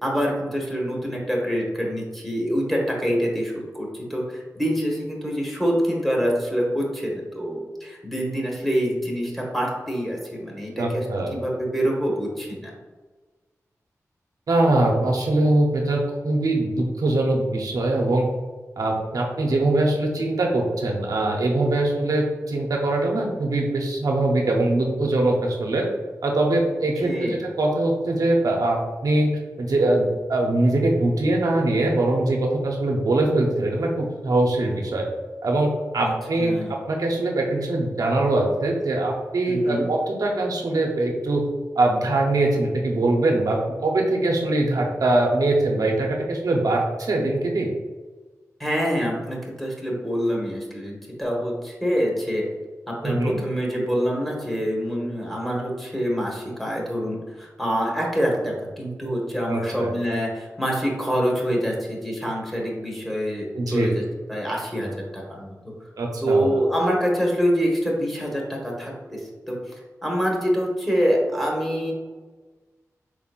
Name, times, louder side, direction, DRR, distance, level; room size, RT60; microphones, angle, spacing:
voice 1, 0.0-11.0 11.3-12.7 27.0-27.4 36.0-36.7 39.5-39.9 48.6-52.4 53.0-64.0 64.3-65.5 66.2-69.2 69.5-69.6 70.0-71.9, equal, 5° left, -2 dB, 1.4 m, -25 dB
voice 2, 10.8-11.3 14.5-16.0 16.2-18.3 18.8-25.8 26.2-28.8 29.0-29.3 29.6-35.0 35.4-36.5 36.9-41.4 41.7-47.7 53.0-53.4 59.5-59.9 63.5-63.9 66.0-66.6, right 2 dB, 80° right, 0 dB, 0.8 m, -22 dB
4.8 x 3.6 x 2.4 m, 1.3 s
cardioid pair, 40°, 6 cm